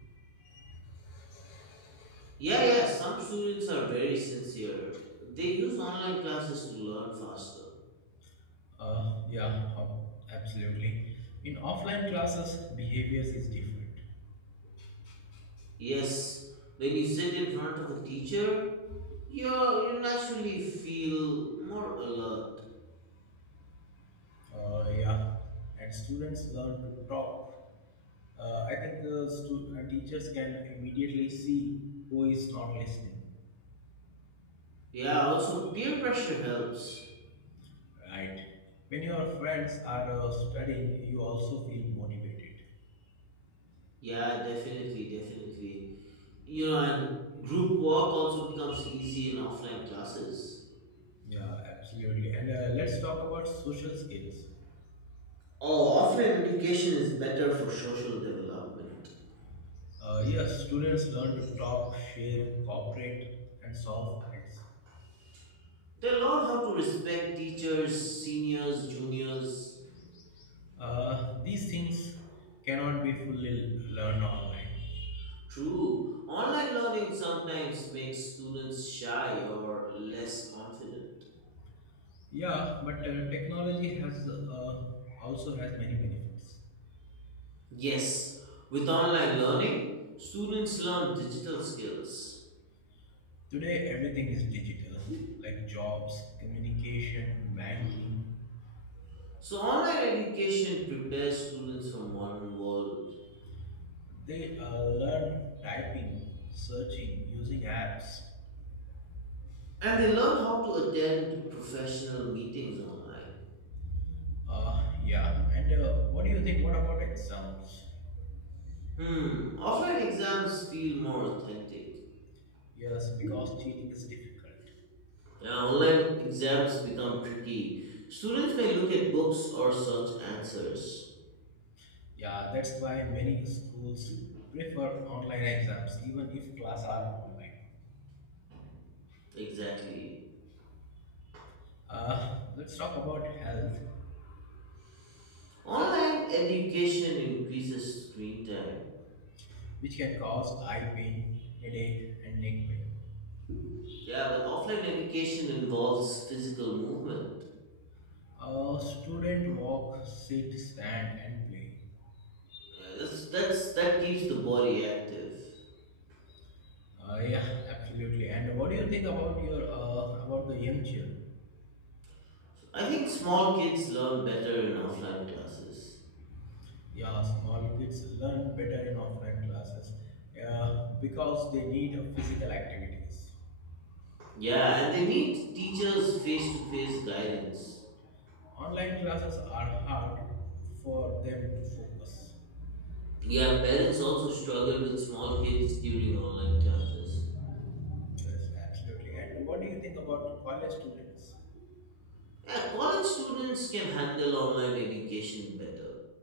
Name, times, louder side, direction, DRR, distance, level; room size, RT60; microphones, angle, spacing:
voice 1, 1.4-2.1 4.6-4.8 8.8-9.9 10.3-10.9 11.4-13.8 24.5-25.2 25.8-27.3 28.4-31.7 32.1-33.2 35.8-36.0 36.8-37.1 38.0-38.3 38.9-42.3 47.9-48.1 48.7-49.3 51.2-54.3 60.0-63.1 63.6-64.4 70.8-72.1 72.7-75.3 80.0-80.2 82.3-84.8 85.2-86.2 93.5-95.0 95.4-98.2 104.1-105.3 105.6-106.2 106.5-108.2 113.8-114.2 114.5-117.8 122.8-124.0 132.2-134.1 134.5-137.5 141.9-143.7 149.8-151.2 151.6-151.9 152.2-152.9 153.9-154.1 158.4-161.6 162.6-162.8 167.0-171.1 176.9-179.9 180.3-182.9 185.7-185.8 186.3-187.0 188.4-190.1 190.8-192.3 192.6-192.9 193.2-193.3 195.3-196.1 196.4-201.1, left 1 dB, 65° left, -2 dB, 5.1 m, -34 dB
voice 2, 2.4-4.9 5.2-7.7 15.8-16.4 16.8-18.6 19.3-22.4 34.9-37.0 44.0-45.8 46.5-50.6 55.6-59.0 65.3-65.4 66.0-69.7 75.5-76.0 76.3-81.0 87.7-89.9 90.2-92.4 95.1-95.4 99.4-103.0 109.8-113.3 119.0-121.8 123.2-123.7 125.4-131.0 134.1-134.5 138.5-138.7 139.3-140.1 141.3-141.4 145.6-148.8 153.5-157.3 162.7-165.5 172.7-175.9 184.2-187.8 190.6-190.7 193.2-197.2 202.4-205.9, right 1 dB, 75° right, -5 dB, 8.0 m, -31 dB
21.5 x 21.5 x 2.2 m, 1.1 s
omnidirectional pair, 5.1 m